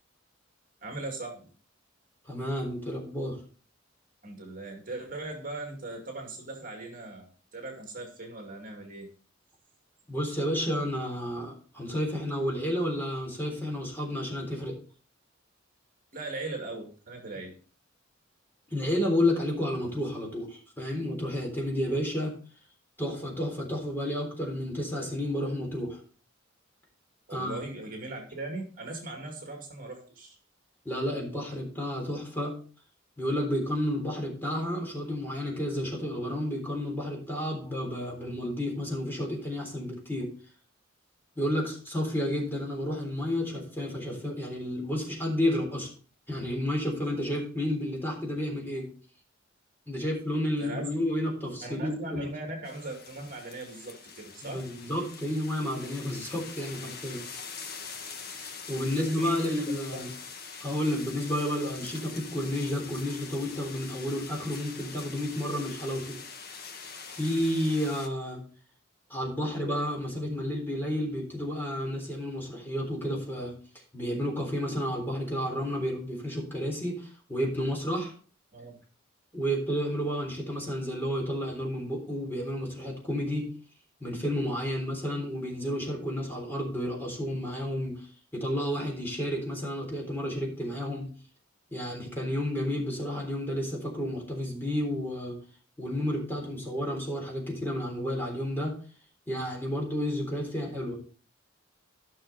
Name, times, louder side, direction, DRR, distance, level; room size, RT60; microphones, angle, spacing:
voice 1, 0.8-1.5 4.2-9.1 16.1-17.5 27.3-30.4 50.5-50.9 51.6-54.6 59.0-60.0 78.5-78.7, right 2 dB, 45° right, 2 dB, 2.3 m, -39 dB
voice 2, 2.3-3.4 10.1-14.8 18.7-22.3 23.0-26.0 27.3-27.6 30.9-32.6 33.2-40.3 41.4-45.9 46.3-48.9 49.9-52.3 54.4-57.2 58.3-60.1 60.6-66.2 67.1-68.4 69.1-73.6 73.9-78.1 79.3-83.5 84.0-88.1 88.3-91.1 91.7-95.4 95.8-98.7 99.3-101.0, equal, 10° left, -1 dB, 3.5 m, -31 dB
sound 1, 52.6-68.1, left 5 dB, 50° left, 1.5 m, -44 dB
14.0 x 6.4 x 4.1 m, 0.39 s
head